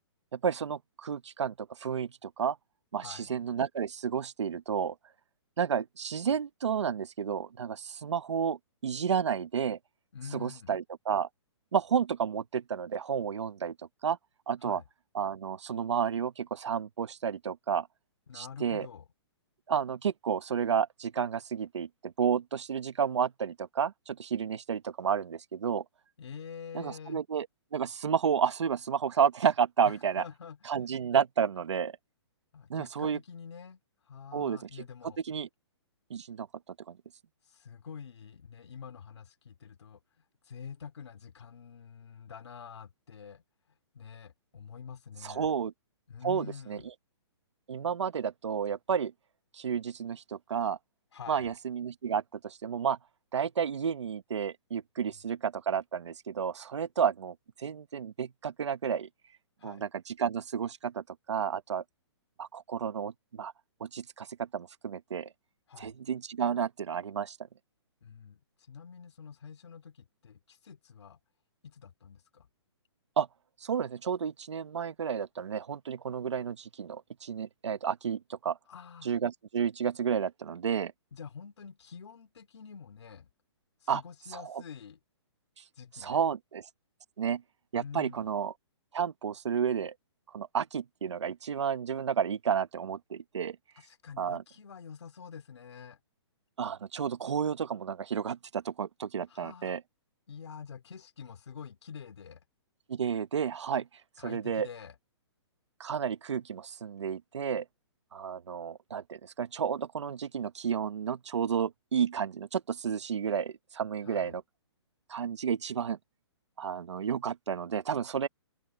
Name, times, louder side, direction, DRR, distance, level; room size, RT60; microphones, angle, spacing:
voice 1, 0.3-2.6 2.9-4.9 5.6-9.8 10.3-11.3 11.7-13.7 14.0-14.2 14.5-14.8 15.1-17.9 18.3-18.9 19.7-25.8 26.7-27.5 27.7-30.2 30.7-32.0 32.7-33.2 34.3-34.8 35.2-35.5 36.1-36.5 36.9-37.0 45.2-45.7 46.2-46.8 47.7-49.1 49.5-50.8 51.3-53.0 53.3-59.1 59.6-61.8 62.4-63.5 63.8-65.3 65.8-67.4 73.2-73.3 73.6-78.6 79.0-80.9 83.9-84.0 84.3-84.6 85.9-86.6 87.2-87.4 87.7-88.5 88.9-89.9 90.3-93.6 94.2-94.4 96.6-99.8 102.9-103.9 104.2-104.7 105.8-107.6 108.1-114.4 115.1-116.0 116.6-118.3, right 7 dB, 75° right, 1.3 m, -31 dB
voice 2, 3.0-3.3 10.1-10.8 14.6-14.8 18.3-19.0 26.2-27.2 29.9-30.6 32.5-35.2 37.4-40.0 40.4-43.4 43.9-45.5 46.1-46.9 51.1-51.5 55.0-55.1 59.6-59.9 65.7-65.9 68.0-68.4 68.7-71.2 71.6-72.5 78.7-79.1 81.1-83.3 83.8-85.0 85.8-86.2 87.7-88.3 93.8-96.0 99.3-99.7 100.3-102.4 104.2-105.0 114.0-114.3, left 6 dB, 70° left, 2.7 m, -47 dB
open air
hypercardioid pair, 180°, 15 cm